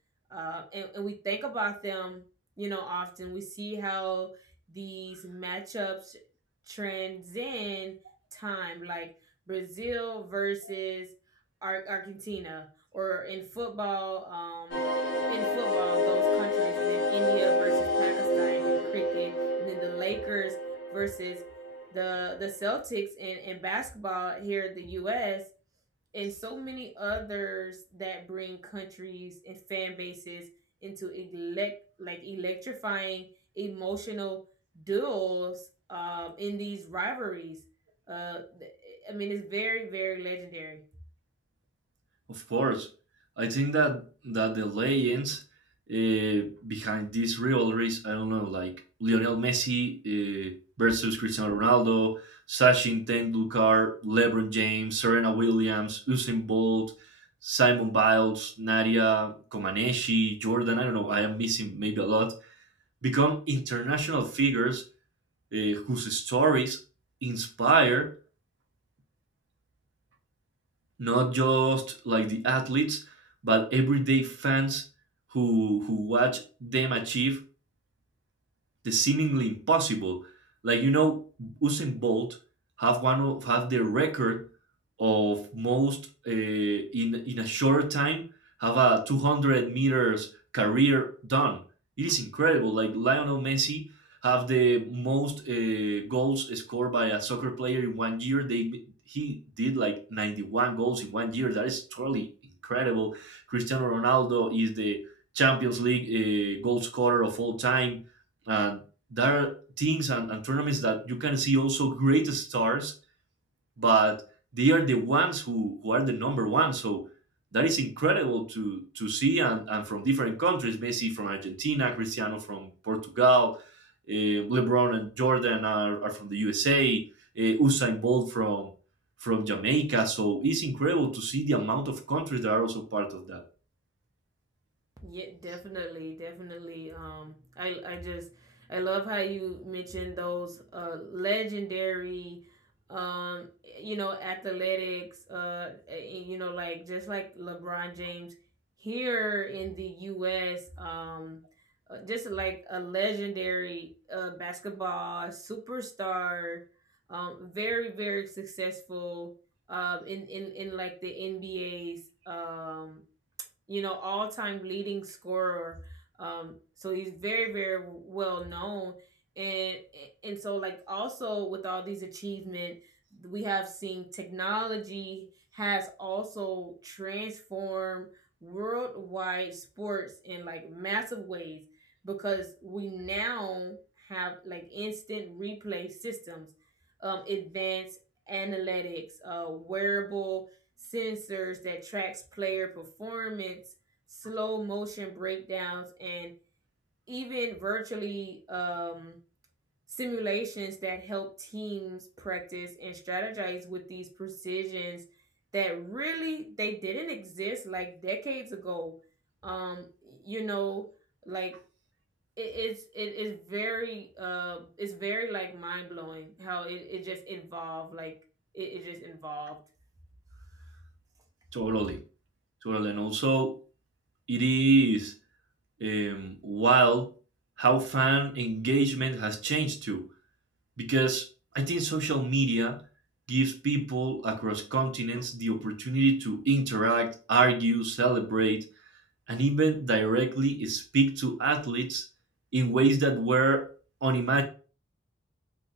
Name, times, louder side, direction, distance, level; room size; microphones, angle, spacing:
voice 1, 0.3-2.2 2.6-4.3 4.7-6.2 6.7-7.9 8.3-9.1 9.5-11.1 11.6-12.7 12.9-14.8 15.3-19.3 19.6-20.5 20.9-21.4 21.9-25.4 26.1-30.4 30.8-33.3 33.6-34.4 34.8-35.6 35.9-37.6 38.1-40.8 135.0-142.4 142.9-148.3 148.8-151.4 151.9-156.6 157.1-159.3 159.7-162.0 162.3-163.0 163.7-168.9 169.4-172.7 173.1-175.2 175.5-178.1 178.4-181.6 182.0-186.5 187.0-187.9 188.3-190.4 190.9-193.6 194.2-196.3 197.1-199.2 200.0-205.0 205.5-209.0 209.4-210.9 211.3-211.5 212.4-218.1 218.5-219.6, right 3 dB, 20° right, 0.5 m, -35 dB
sound 1, 14.7-22.2 22.5-22.6 22.8-22.9, left 1 dB, 75° left, 0.6 m, -28 dB
voice 2, 42.3-42.9 43.4-45.4 45.9-52.2 52.5-56.9 57.4-62.4 63.0-64.8 65.5-66.8 67.2-68.1 71.0-73.0 73.4-74.8 75.3-77.4 78.8-80.2 80.6-82.4 82.8-84.5 85.0-88.2 88.6-90.3 90.5-91.6 92.0-93.9 94.2-98.8 99.1-102.3 102.6-105.0 105.4-108.0 108.5-108.8 109.1-112.9 113.8-114.2 114.5-117.0 117.5-123.6 124.1-127.0 127.4-128.7 129.2-133.4 221.5-222.0 222.6-223.5 224.3-225.1 225.8-227.1 227.6-230.0 230.8-231.2 231.5-232.8 233.3-238.7 239.3-242.0 242.5-243.7 244.0-244.4, right 3 dB, 85° right, 0.6 m, -26 dB
2.6 x 2.2 x 3.9 m
head